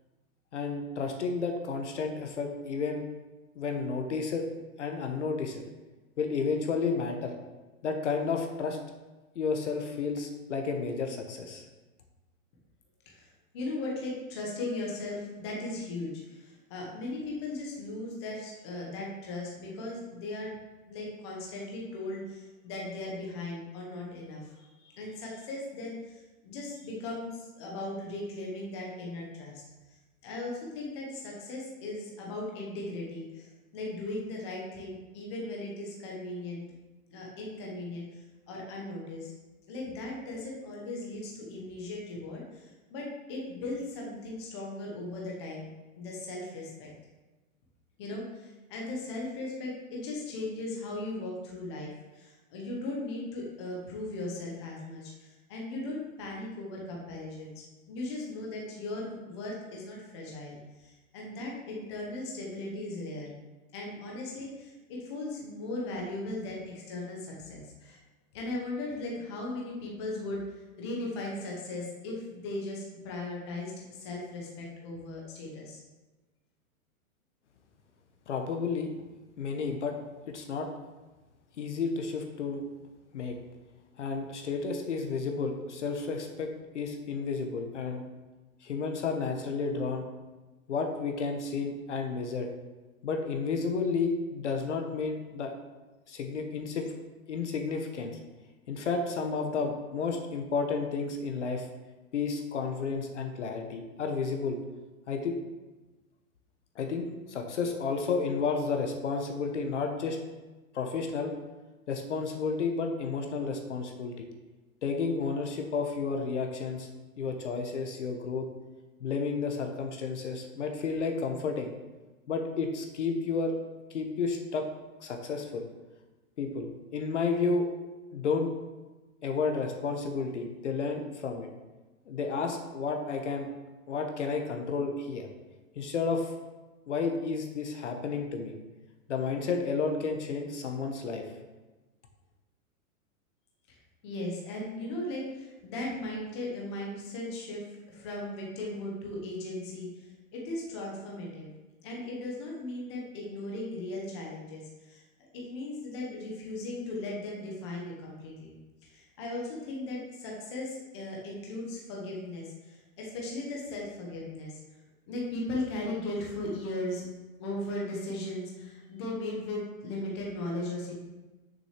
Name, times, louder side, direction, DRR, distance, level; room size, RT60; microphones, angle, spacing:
voice 1, 0.5-3.0 3.5-4.4 4.8-5.6 6.2-7.3 7.8-8.8 9.3-11.7 78.3-78.9 79.4-80.0 80.3-80.7 81.6-82.6 83.1-83.4 84.0-88.0 88.6-90.1 90.7-92.5 93.0-95.5 96.1-96.9 97.3-98.2 98.7-101.7 102.1-104.6 105.1-105.4 106.7-110.2 110.7-111.3 111.9-114.3 114.8-116.9 117.2-118.5 119.0-121.7 122.3-123.5 123.9-124.7 125.0-125.7 126.4-127.7 128.1-128.5 129.2-131.5 132.1-133.5 133.9-135.3 135.8-136.3 136.9-138.6 139.1-141.3, left 4 dB, 55° left, 4 dB, 1.0 m, -31 dB
voice 2, 13.5-20.5 20.9-29.6 30.2-36.6 37.1-39.3 39.7-46.9 48.0-63.3 63.7-68.0 68.3-75.8 143.7-143.8 144.0-151.5 151.8-155.0 155.3-164.6 165.1-167.1 167.4-170.9, left 2 dB, 20° left, -2 dB, 1.0 m, -38 dB
6.6 x 6.2 x 5.8 m, 1.2 s
hypercardioid pair, 180°, 43 cm